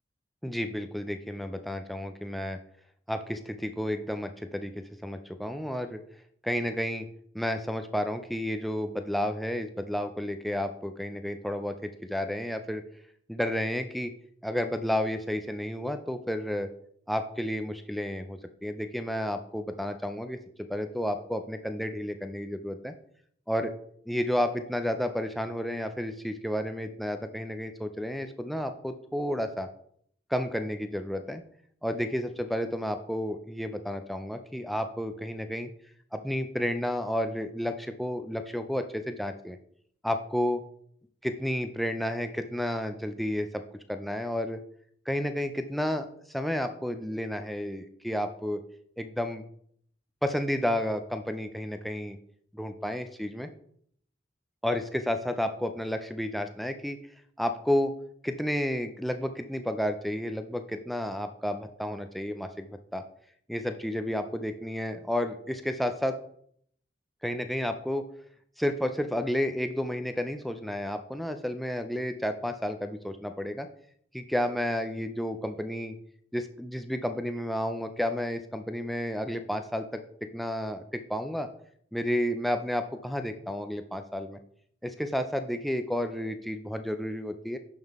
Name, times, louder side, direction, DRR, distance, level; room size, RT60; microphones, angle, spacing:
voice 1, 0.4-2.6 3.1-4.7 5.0-6.0 6.4-7.1 7.3-12.8 13.3-14.1 14.4-16.7 17.1-20.4 20.7-22.9 23.5-23.7 24.1-29.7 30.3-31.4 31.8-35.7 36.1-39.6 40.0-40.6 41.2-43.6 43.9-44.6 45.1-46.1 46.3-48.6 49.0-49.4 50.2-52.2 52.5-53.5 54.6-57.0 57.4-57.9 58.2-63.0 63.5-66.2 67.2-68.0 68.6-73.7 74.1-76.0 76.3-80.0 80.3-81.5 81.9-84.4 84.8-87.6, equal, ahead, 7 dB, 0.3 m, -31 dB
10.5 x 3.8 x 3.5 m, 0.65 s
head